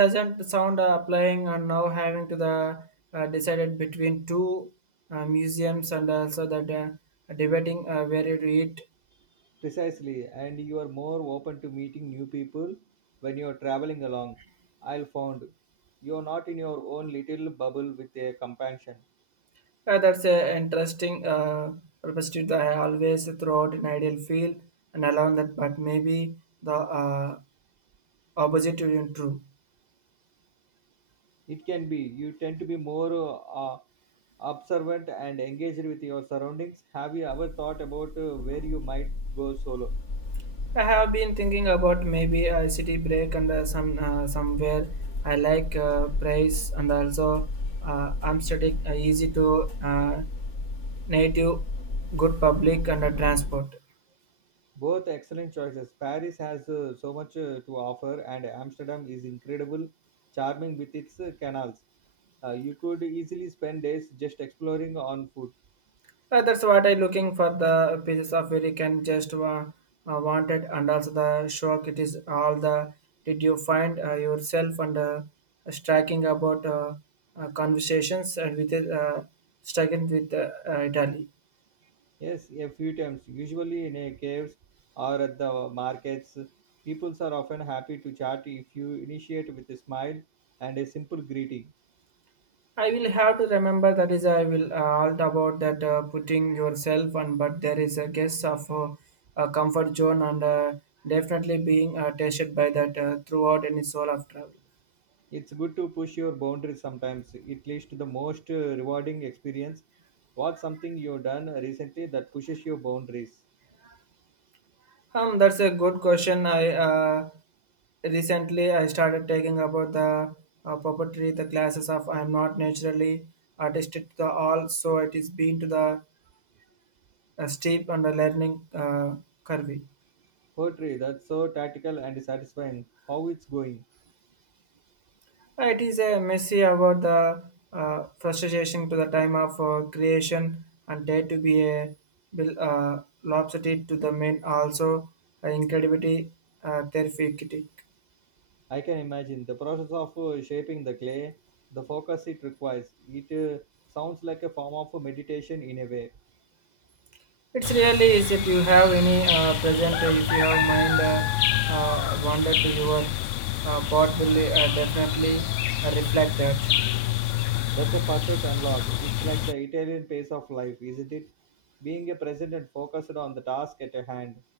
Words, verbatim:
doesn't sound uh, applying and now having to the uh, decided between two uh, museums and also that uh, debating uh, where you eat. Precisely, and you are more open to meeting new people when you are traveling along. I'll found you are not in your own little bubble with a companion. Uh, that's a interesting uh, perspective that I always throughout an ideal feel and allow that, but maybe the uh, opposite is true. It can be. You tend to be more uh, observant and engaged with your surroundings. Have you ever thought about uh, where you might go solo? I have been thinking about maybe a city break and uh, some uh, somewhere I like uh, price and also uh, Amsterdam uh, easy to uh, native, good public and uh, transport. Both excellent choices. Paris has uh, so much uh, to offer, and Amsterdam is incredible, charming with its uh, canals. Uh, you could easily spend days just exploring on foot. Uh, that's what I looking for the pieces of where you can just uh, uh, wanted and also the shock it is all the did you find uh, yourself and uh, striking about uh, uh, conversations and with it, uh, striking with uh, uh, Italy. Yes, a few times, usually in a caves or at the markets. People are often happy to chat if you initiate with a smile and a simple greeting. I will have to remember that is I will uh, all about that uh, putting yourself on, but there is a guess of uh, a comfort zone and uh, definitely being uh, tested by that uh, throughout any soul of travel. It's good to push your boundaries sometimes. It leads to the most uh, rewarding experience. What's something you've done recently that pushes your boundaries? Um, that's a good question. I uh, recently I started taking about the uh, puppetry, the classes of I am not naturally artistic to the all, so it is been to the uh, steep and the learning uh, curve. Poetry, that's so tactical and satisfying. How it's going? Uh, It is a messy about the uh, frustration to the time of uh, creation and dare to be a bill uh, lopsided to the main also uh, incredibly uh, therapeutic. I can imagine the process of uh, shaping the clay, the focus it requires. It uh, sounds like a form of meditation in a way. It's really is if you have any uh, present uh, if you have mind uh, uh, wander to your uh, pot will uh, definitely uh, reflect that. That's a perfect unlock. It's like the Italian pace of life, isn't it? Being a present and focused on the task at hand.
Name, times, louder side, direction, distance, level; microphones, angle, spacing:
voice 1, 0.0-2.9 3.1-4.7 5.1-7.0 7.3-8.8 19.9-24.6 24.9-27.4 28.4-29.4 40.7-44.9 45.2-47.5 47.8-50.3 51.1-51.6 52.1-53.7 66.3-69.7 70.1-72.9 73.3-75.3 75.7-77.0 77.4-79.3 79.7-81.3 92.8-99.0 99.4-100.8 101.0-104.5 115.1-117.3 118.0-120.3 120.6-123.3 123.6-126.0 127.4-129.9 135.6-141.9 142.3-145.1 145.4-146.3 146.6-147.7 157.5-161.4 161.7-163.1 163.6-165.5 165.8-166.7, right 5 dB, 30° right, 1.3 m, -25 dB
voice 2, 9.6-12.8 13.2-14.4 14.8-15.5 16.0-19.0 31.5-33.8 34.4-39.9 54.8-59.9 60.3-61.8 62.4-65.5 82.2-84.5 85.0-86.5 86.9-90.2 90.6-91.7 105.3-109.8 110.4-113.4 130.6-133.8 148.7-151.4 151.7-153.6 154.0-156.1 167.7-171.3 171.8-174.4, right 7 dB, 45° right, 0.9 m, -32 dB
sound 1, 37.3-53.6, left 2 dB, 50° left, 2.7 m, -31 dB
sound 2, 157.6-169.5, left 14 dB, 70° left, 0.8 m, -26 dB
omnidirectional pair, 1.5 m